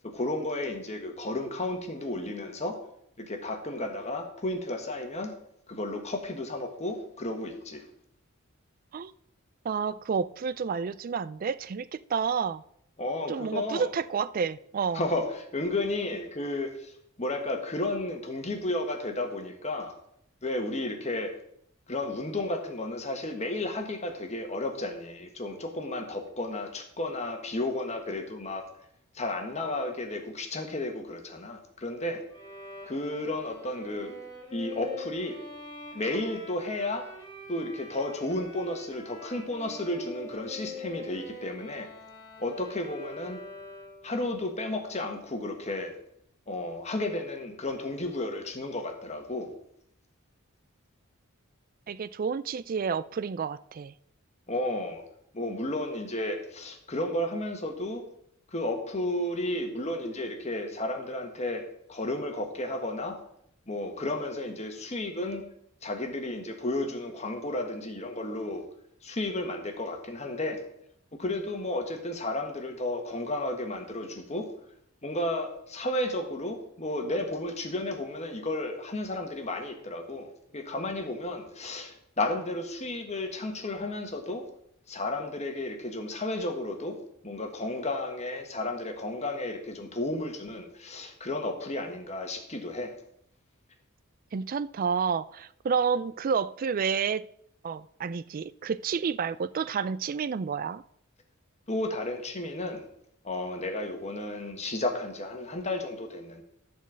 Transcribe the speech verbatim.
그런 거에 이제 그 걸음 카운팅도 올리면서 이렇게 가끔 가다가 포인트가 쌓이면 그걸로 커피도 사 먹고 그러고 있지. 나 그 어플 좀 알려주면 안 돼? 재밌겠다. 어, 좀 뭔가 그거 뿌듯할 것 같아. 어, 은근히 그 뭐랄까 그런 동기부여가 되다 보니까 왜 우리 이렇게 그런 운동 같은 거는 사실 매일 하기가 되게 어렵잖니. 좀 조금만 덥거나 춥거나 비 오거나 그래도 막 잘 안 나가게 되고 귀찮게 되고 그렇잖아. 그런데 그런 어떤 그 이 어플이 매일 또 해야 또 이렇게 더 좋은 보너스를 더 큰 보너스를 주는 그런 시스템이 돼 있기 때문에 어떻게 보면은 하루도 빼먹지 않고 그렇게 어, 하게 되는 그런 동기부여를 주는 것 같더라고. 되게 좋은 취지의 어플인 것 같아. 어, 뭐 물론 이제 그런 걸 하면서도 그 어플이 물론 이제 이렇게 사람들한테 걸음을 걷게 하거나 뭐 그러면서 이제 수익은 자기들이 이제 보여주는 광고라든지 이런 걸로 수익을 만들 것 같긴 한데 뭐 그래도 뭐 어쨌든 사람들을 더 건강하게 만들어주고 뭔가 사회적으로 뭐 내 보면 주변에 보면은 이걸 하는 사람들이 많이 있더라고. 이게 가만히 보면 나름대로 수익을 창출하면서도 사람들에게 이렇게 좀 사회적으로도 뭔가 건강에 사람들의 건강에 이렇게 좀 도움을 주는 그런 어플이 아닌가 싶기도 해. 괜찮다. 그럼 그 어플 외에, 어, 아니지. 그 취미 말고 또 다른 취미는 뭐야? 또 다른 취미는 어, 내가 요거는 시작한 지 한 한 달 정도 됐는.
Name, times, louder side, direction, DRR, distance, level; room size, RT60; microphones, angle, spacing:
voice 1, 0.0-2.8 3.2-5.3 5.7-7.8 13.0-13.9 14.9-16.9 17.2-19.9 20.4-21.3 21.9-28.7 29.1-32.2 32.8-34.1 34.5-35.4 35.9-37.1 37.5-41.9 42.4-43.4 44.0-45.9 46.5-49.5 54.5-55.0 55.3-58.0 58.5-61.6 61.9-63.2 63.7-65.4 65.8-68.6 69.0-70.6 71.2-74.5 75.0-84.4 84.9-87.0 87.2-92.9 101.7-102.8 103.2-106.4, left 2 dB, 30° left, 4 dB, 1.5 m, -33 dB
voice 2, 9.6-12.6 13.3-15.0 51.9-53.9 94.3-97.2 97.6-100.8, right 6 dB, 40° right, 17 dB, 0.3 m, -30 dB
Bowed string instrument, 32.3-44.1, left 2 dB, 15° left, 3.0 m, -44 dB
11.5 x 4.4 x 7.5 m, 0.72 s
head